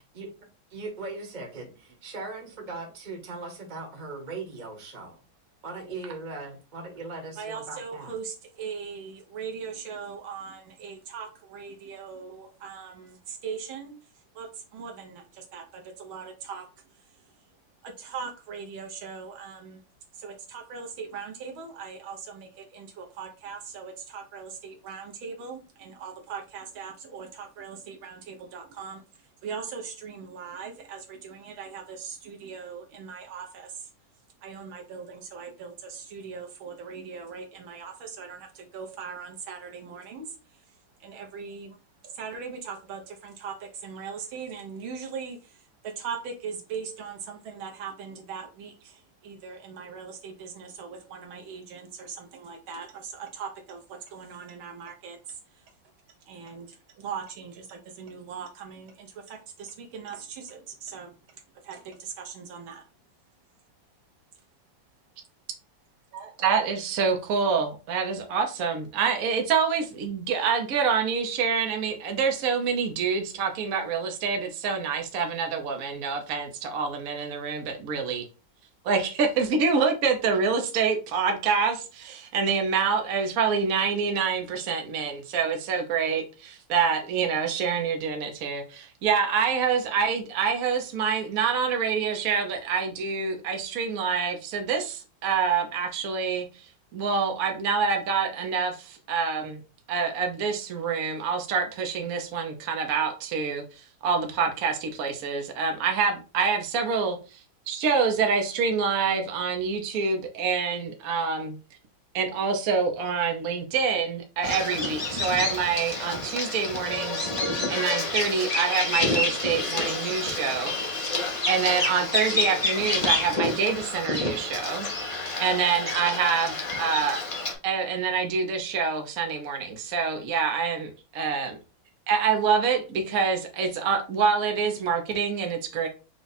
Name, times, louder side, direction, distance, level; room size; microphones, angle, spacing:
voice 1, 0.7-5.2 5.6-8.1, right 3 dB, 25° right, 1.1 m, -39 dB
voice 2, 7.4-13.9 14.3-17.2 17.8-19.8 20.1-33.9 34.4-40.6 41.0-41.8 42.0-55.6 56.3-62.8 66.1-66.3, right 6 dB, 85° right, 1.7 m, -40 dB
voice 3, 66.4-78.2 78.8-96.5 96.9-99.6 99.9-111.6 112.1-120.8 121.5-124.9 125.4-127.2 127.6-131.6 132.1-135.9, right 5 dB, 55° right, 1.0 m, -26 dB
Bird vocalization bird call bird song, 114.4-127.5, left 2 dB, 35° left, 0.5 m, -28 dB
5.1 x 2.4 x 4.0 m
omnidirectional pair, 2.1 m